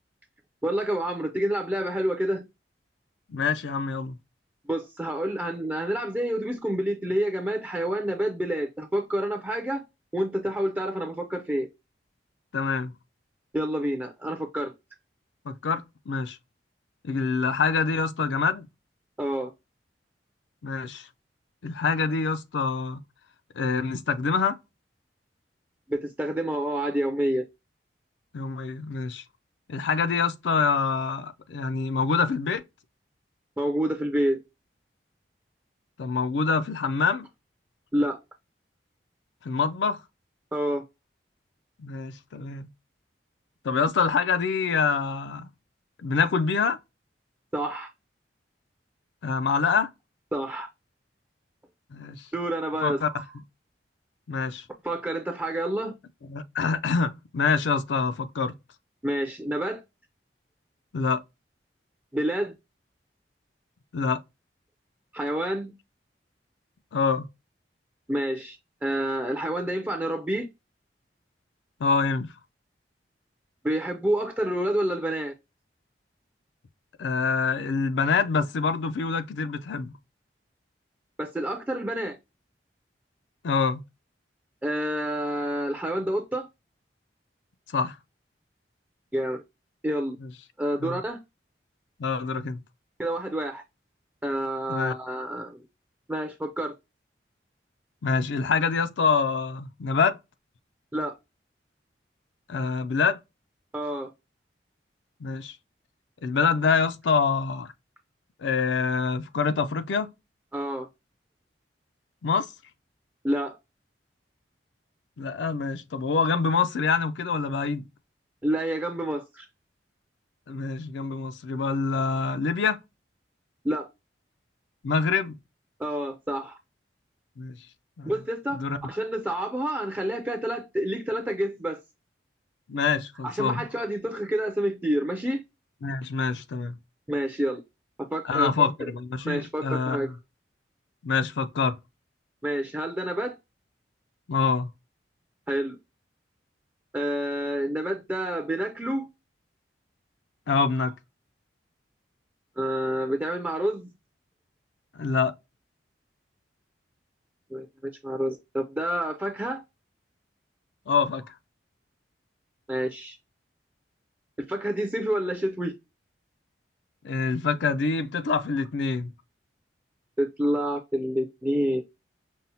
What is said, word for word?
بقول لك يا ابو عمرو، تيجي نلعب لعبه حلوه كده. ماشي يا عم، يلا. بص هقول هن... هنلعب زي اتوبيس كومبليت، اللي هي جماد حيوان نبات بلاد. هفكر انا في حاجه وانت تحاول تعرف انا بفكر في ايه. تمام. يلا بينا، انا فكرت. فكرت، ماشي. الحاجة دي يا اسطى جماد؟ اه. ماشي. الحاجة دي يا اسطى آه، بنستخدمها بتستخدمها اه عادي يوميا. يوميا، ماشي. الحاجة دي يا اسطى آه، يعني موجودة في البيت؟ موجوده في البيت. طب موجودة في الحمام؟ لا. في المطبخ؟ اه. ماشي، تمام. طب يا اسطى الحاجة دي آه، بناكل بيها؟ صح. آه، معلقة؟ صح. ماشي. دور انا بقى يا اسطى. فكر. ماشي. فكر انت في حاجه، يلا. ماشي يا اسطى، فكرت. ماشي، نبات. لا. بلاد. لا. حيوان. اه. ماشي، آه الحيوان ده ينفع نربيه؟ اه، ينفع. بيحبوه اكتر الولاد ولا البنات؟ آه البنات، بس برضو في ولاد كتير بتحبه. بس الاكتر البنات. اه. آه الحيوان ده قطه. صح. جامد. يلا. ماشي. آه دور اه. انا. آه، دورك انت. كده واحد واحد. ماشي. آه ماشي، فكرت. ماشي. الحاجة دي يا اسطى نبات؟ لا. آه بلاد؟ اه. ماشي. البلد ده يا اسطى آه في قارة أفريقيا؟ اه. مصر؟ لا. لا. ماشي. طب هو جنب مصر يعني وكده ولا بعيد؟ لا، هي جنب مصر. ماشي، جنب مصر. يبقى ال- ليبيا؟ لا. مغرب؟ اه صح. ماشي، بص تمام. يا اسطى، دور. عشان نصعبها هنخليها فيها تلات ليك تلاتة جس بس. ماشي، عشان ما خلصان. حدش يقعد يطخ كده اسامي كتير، ماشي. ماشي، ماشي، تمام. ماشي يلا. افكر انا افكر افكر. بقى، ماشي. ماشي، فكر في حاجه. آه ماشي، فكرت. ماشي، هل ده نبات؟ اه. حلو. آه النبات ده بناكله؟ اه، بناكل. آه بيتعمل مع رز؟ لا. ما بيتعملش مع رز. طب ده فاكهه؟ اه، فاكهة. ماشي. الفاكهة دي صيفي ولا شتوي؟ الفاكهة دي بتطلع في الاتنين. تطلع في الاتنين.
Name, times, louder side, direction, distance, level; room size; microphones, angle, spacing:
voice 1, 0.6-2.4 4.7-9.8 10.1-11.7 13.5-14.7 19.2-19.5 25.9-27.5 33.6-34.4 37.9-38.2 40.5-40.8 47.5-47.9 50.3-50.7 52.3-53.2 54.8-56.0 59.0-59.8 62.1-62.5 65.1-65.7 68.1-70.5 73.6-75.3 81.2-82.2 84.6-86.5 89.1-89.4 89.8-90.2 90.6-91.2 93.0-93.6 94.2-95.6 96.1-96.7 100.9-101.2 103.7-104.1 110.5-110.9 113.2-113.6 118.4-119.5 123.6-123.9 125.8-126.6 128.1-131.8 133.2-135.4 137.1-137.6 138.0-138.9 139.2-140.1 142.4-143.4 145.5-145.8 146.9-149.1 150.8-150.9 152.6-153.9 157.5-159.6 162.7-163.2 164.4-165.7 170.2-171.8, right 1 dB, 10° right, 0.3 m, -28 dB
voice 2, 3.3-4.2 12.5-12.9 15.5-16.4 17.0-18.7 20.6-21.1 21.6-23.0 23.5-24.6 28.3-29.2 29.7-32.6 36.0-37.3 39.4-40.0 41.8-42.7 43.6-45.5 46.0-46.8 49.2-49.9 51.9-52.3 52.8-53.1 54.3-54.7 56.3-58.6 60.9-61.2 63.9-64.2 66.9-67.3 71.8-72.3 77.0-79.9 83.4-83.8 87.7-88.0 90.2-90.3 90.8-91.0 92.0-92.6 94.7-94.9 98.0-100.2 102.5-103.2 105.2-105.5 106.2-107.7 108.4-110.1 112.2-112.5 115.2-117.8 120.5-122.8 124.8-125.4 127.4-127.5 128.0-128.1 128.5-128.8 132.7-133.6 135.8-136.7 138.2-140.1 141.0-141.8 144.3-144.7 150.5-150.9 154.9-155.3 160.9-161.2 167.0-169.1, left 5 dB, 85° left, 0.4 m, -26 dB
5.4 x 2.0 x 2.7 m
head